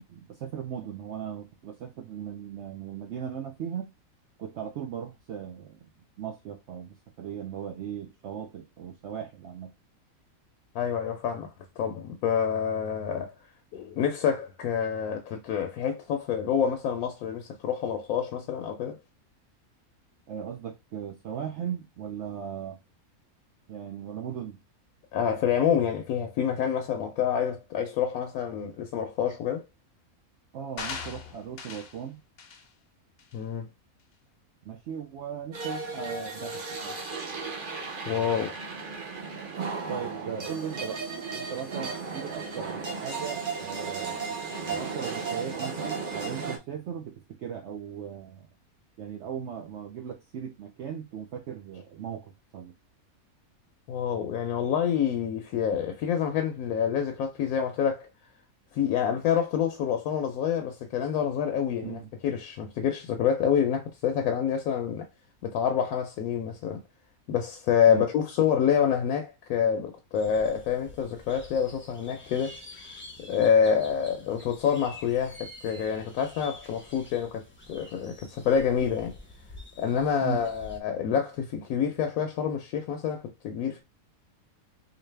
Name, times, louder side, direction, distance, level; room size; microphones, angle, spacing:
voice 1, 0.0-3.9 4.4-5.9 6.2-9.7 20.3-22.8 23.7-24.6 30.5-32.2 34.6-37.0 39.9-41.0 41.3-44.2 44.7-48.5 49.0-52.7 61.8-62.1 67.9-68.1 80.2-80.4, right 8 dB, 65° right, 0.7 m, -38 dB
voice 2, 10.7-13.3 13.7-19.0 25.1-29.6 33.3-33.7 38.0-38.6 53.9-58.1 58.7-65.1 65.4-66.8 67.3-72.6 73.2-77.4 77.7-79.1 79.8-83.8, left 8 dB, 80° left, 1.1 m, -27 dB
sound 1, 30.8-32.0 32.4-32.7 33.2-33.3, left 6 dB, 55° left, 0.7 m, -39 dB
sound 2, 35.5-46.6, right 4 dB, 40° right, 0.9 m, -35 dB
sound 3, 70.1-80.8, left 2 dB, 15° left, 0.5 m, -48 dB
3.9 x 2.7 x 3.2 m
omnidirectional pair, 1.5 m